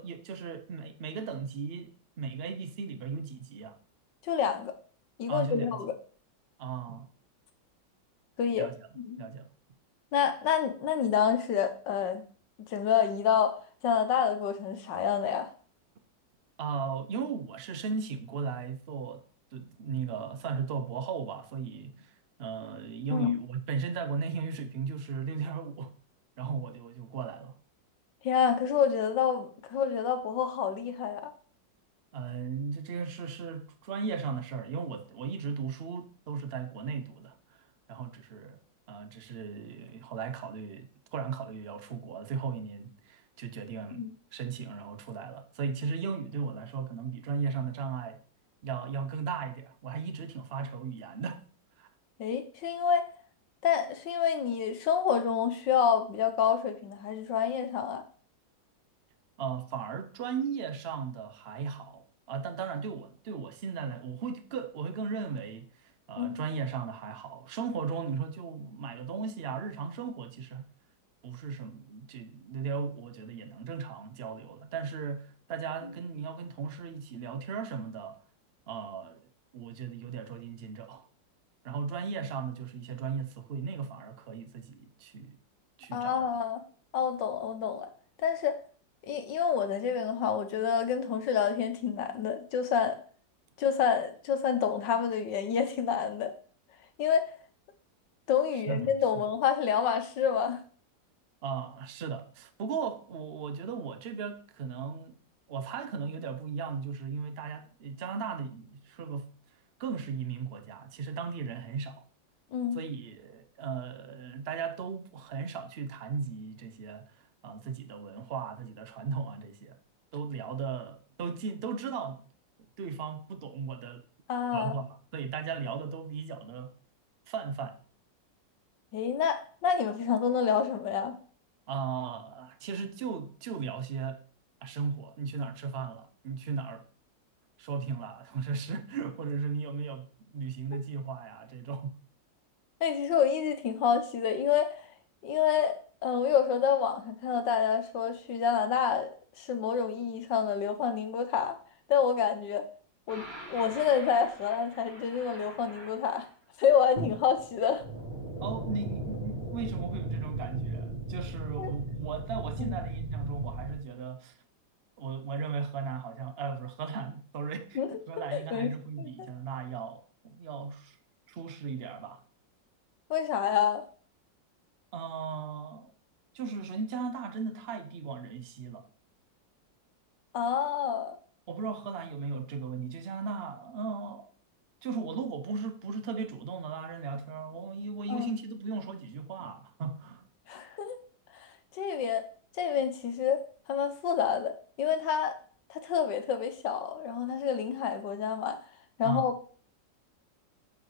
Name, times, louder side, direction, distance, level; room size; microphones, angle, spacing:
voice 1, 0.0-3.8 5.3-5.8 6.6-7.1 8.5-8.9 9.2-9.5 16.6-19.3 19.5-22.1 22.4-26.0 26.4-27.5 32.1-37.4 37.9-38.6 38.9-48.2 48.6-51.4 51.8-51.9 59.4-65.7 66.1-70.7 71.2-78.2 78.7-79.3 79.5-81.1 81.6-85.4 85.8-86.3 98.5-99.2 101.4-105.2 105.5-109.4 109.8-112.0 112.7-117.1 117.4-119.8 120.1-122.3 122.8-124.0 124.5-126.8 127.3-127.8 131.7-134.2 134.6-136.8 137.6-142.0 158.4-164.3 165.0-171.0 171.3-172.2 174.9-175.9 176.3-178.9 181.5-184.3 184.8-190.3 199.0-199.3, right 5 dB, 65° right, 0.6 m, -36 dB
voice 2, 4.2-4.7 5.2-5.9 8.4-8.7 9.0-9.2 10.1-12.2 12.7-13.6 13.8-15.5 23.1-23.4 28.2-31.3 43.9-44.1 52.2-53.1 53.6-58.0 66.2-66.4 85.9-86.6 86.9-87.9 88.2-88.6 89.1-93.0 93.6-96.3 97.0-97.3 98.3-100.6 112.5-112.8 124.3-124.7 128.9-131.2 142.8-144.8 145.2-145.7 146.0-149.1 149.4-151.6 151.9-152.6 153.1-156.3 156.6-157.8 161.6-161.7 162.6-162.7 167.7-167.9 168.3-168.7 169.0-169.3 173.1-173.8 180.3-181.2 188.1-188.3 190.5-191.0 191.7-192.2 192.6-193.4 193.7-195.4 195.7-198.6 199.0-199.3, left 8 dB, 75° left, 1.6 m, -28 dB
sound 1, 153.1-156.3 157.0-163.7, right 2 dB, 25° right, 1.7 m, -37 dB
7.8 x 4.8 x 4.8 m
omnidirectional pair, 2.0 m